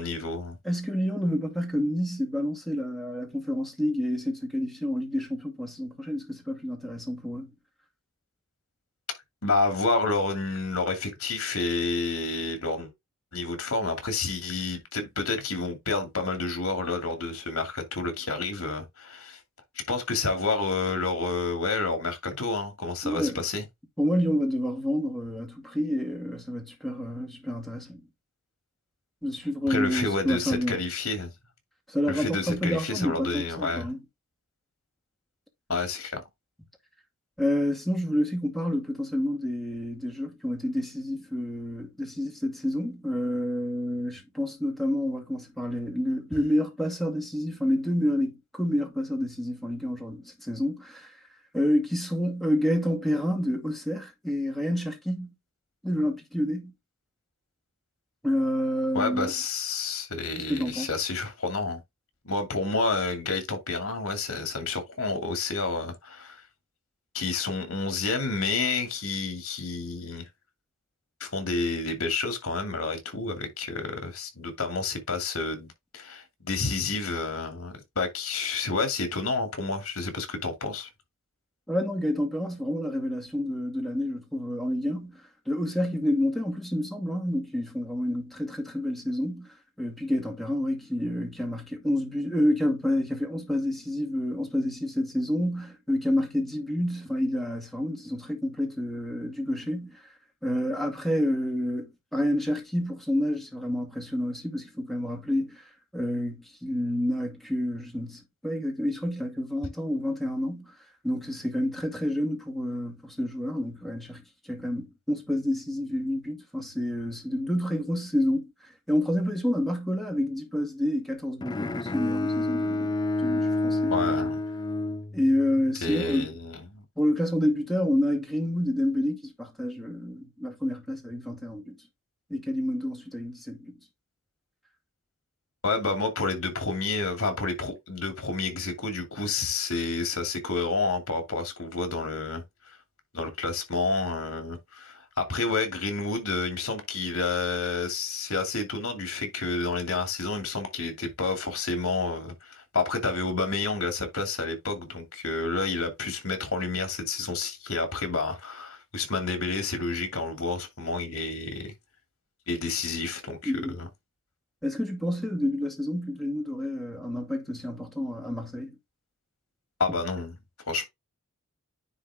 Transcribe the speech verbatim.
niveau. Est-ce que Lyon ne veut pas faire comme Nice et balancer la, la Conference League et essayer de se qualifier en Ligue des Champions pour la saison prochaine? Est-ce que c'est pas plus intéressant pour eux? Bah, voir leur, leur effectif et leur niveau de forme. Après, si peut-être peut-être qu'ils vont perdre pas mal de joueurs là lors de ce mercato là qui arrive. euh, Je pense que c'est à voir euh, leur euh, ouais leur mercato, hein, comment ça va se Ouais. passer. Pour moi, Lyon va devoir vendre euh, à tout prix et euh, ça va être super, euh, super intéressant de suivre Après, le euh, fait ce ouais que va de faire s'être Lyon. qualifié, Ça le leur fait de rapporte un s'être peu qualifié, d'argent, ça va mais leur pas tant que donner ça encore, ouais hein. ouais c'est clair. Euh, sinon, je voulais aussi qu'on parle potentiellement des, des joueurs qui ont été décisifs, euh, décisifs cette saison. Euh, je pense notamment, on va commencer par les- le, le meilleur passeur décisif, enfin les deux meilleurs, les co-meilleurs passeurs décisifs en Ligue un aujourd'hui, cette saison, euh, qui sont euh, Gaëtan Perrin de Auxerre et Ryan Cherki de l'Olympique Lyonnais. Ouais, bah Euh, Qu'est-ce que tu en c'est c'est penses? assez surprenant, hein. Moi, pour moi, euh, Gaëtan Perrin, ouais, ça, ça me surprend au C R euh, qui sont onzième, mais qui, qui font des, des belles choses quand même, malgré tout, avec euh, notamment ces passes euh, décisives. euh, bah, qui- ouais, c'est étonnant hein, pour moi. Je sais pas ce que t'en penses. Ouais, non, Gaëtan Perrin, c'est vraiment la révélation de, de l'année, je trouve, euh, en Ligue un. Le Auxerre qui venait de monter, en plus, il me semble, hein, donc ils font vraiment une très très très belle saison. Euh, puis Gaëtan Perrin, ouais, qui, euh, qui a marqué onze buts, euh, qui a, pas- qui a fait onze passes décisives, euh, onze passes décisives cette saison, euh, qui a marqué dix buts. Enfin, il a, c'est vraiment une saison très complète euh, du gaucher. Euh, après, euh, Ryan Cherki, pour son âge, c'est vraiment impressionnant aussi, parce qu'il faut quand même rappeler euh, qu'il n'a que, je ne sais pas exactement, je crois qu'il a que vingt ans ou vingt et un ans. Donc c'est quand même très très jeune pour, euh, pour ce joueur. Donc Ryan Cherki qui a quand même onze passes décisives et huit buts. Enfin, c'est euh, c'est de deux très grosses saisons. Et en troisième position, on a Barcola avec dix passes D et quatorze buts. Donc aussi une énorme saison de- de- du Français. Ouais, Et euh, sinon, euh, c'est pour le classement des buteurs, on a Greenwood et Dembélé qui se partagent euh, la première place avec vingt et un buts. Et Kalimondo ensuite avec dix-sept buts. ouais, bah moi pour les deux premiers, euh, enfin pour les pro- deux premiers ex-aequo, du coup, c'est c'est assez cohérent hein, par rapport à ce qu'on voit dans le dans le classement. euh. Après, ouais, Greenwood, euh, il me semble qu'il a... c'est assez étonnant du fait que dans les dernières saisons, il me semble qu'il n'était pas forcément. euh, Après, t'avais Aubameyang à sa place à l'époque, donc euh, là, il a pu se mettre en lumière cette saison-ci. Et après, bah, Ousmane Dembélé, c'est logique, hein, on le voit en ce moment, il est, il est décisif. Donc, euh, Mhm. Est-ce que tu pensais au début de la saison que Greenwood aurait euh, un impact aussi important à à Marseille? ah bah non, franchement.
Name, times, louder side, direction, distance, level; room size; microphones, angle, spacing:
voice 1, 0.0-0.6 9.4-12.9 13.3-19.4 19.8-23.6 29.7-31.3 32.1-33.9 35.7-36.2 58.9-61.8 62.2-66.4 67.1-70.3 71.2-75.7 75.9-80.9 123.9-124.4 125.8-126.8 135.6-142.8 143.1-161.7 162.5-163.9 169.8-170.3 170.7-170.9, left 3 dB, 80° left, 2.5 m, -29 dB
voice 2, 0.6-7.5 23.0-23.4 24.0-28.0 29.2-30.8 31.9-34.0 37.4-51.2 51.5-55.3 55.8-56.7 58.2-59.3 60.5-60.9 81.7-100.0 100.4-105.6 105.9-110.7 111.0-118.5 118.9-123.9 125.1-126.3 127.0-131.8 132.3-133.7 163.5-163.7 164.6-168.8, left 1 dB, ahead, 2.1 m, -29 dB
Bowed string instrument, 121.4-125.6, left 2 dB, 20° left, 0.3 m, -28 dB
9.7 x 3.6 x 3.6 m
head